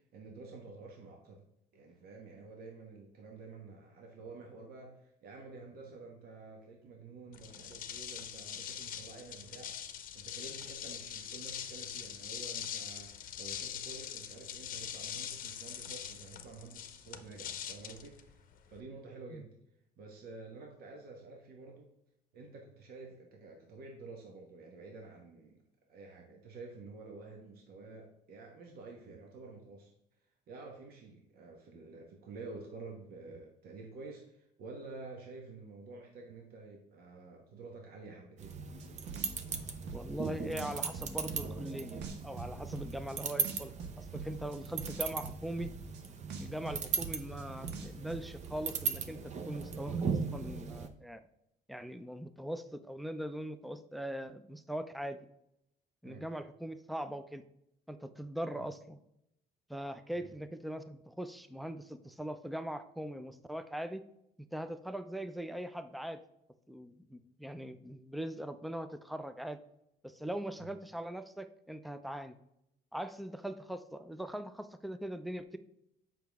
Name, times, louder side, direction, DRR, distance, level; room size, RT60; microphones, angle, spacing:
voice 1, 0.0-1.4 1.7-18.4 18.7-19.5 20.0-21.9 22.3-25.6 25.9-29.9 30.5-38.6 44.7-44.8 56.0-56.3 58.5-58.6 60.2-60.3 70.6-70.7, right 3 dB, 65° right, 1 dB, 1.3 m, -50 dB
sound 1, 7.3-18.8, left 9 dB, 55° left, 0.7 m, -43 dB
sound 2, 38.4-50.9, right 5 dB, 45° right, 0.8 m, -38 dB
sound 3, 38.8-40.3 40.6-41.7 42.0-43.1 43.4-46.0 46.3-48.2, right 5 dB, 80° right, 1.0 m, -44 dB
voice 2, 39.9-45.7 46.4-51.3 51.7-55.2 56.0-57.4 57.9-59.0 59.7-64.0 64.4-66.2 66.7-69.6 70.0-72.3 72.9-75.6, right 1 dB, ahead, 10 dB, 0.5 m, -41 dB
7.3 x 5.7 x 3.5 m, 0.79 s
cardioid pair, 110°, 17 cm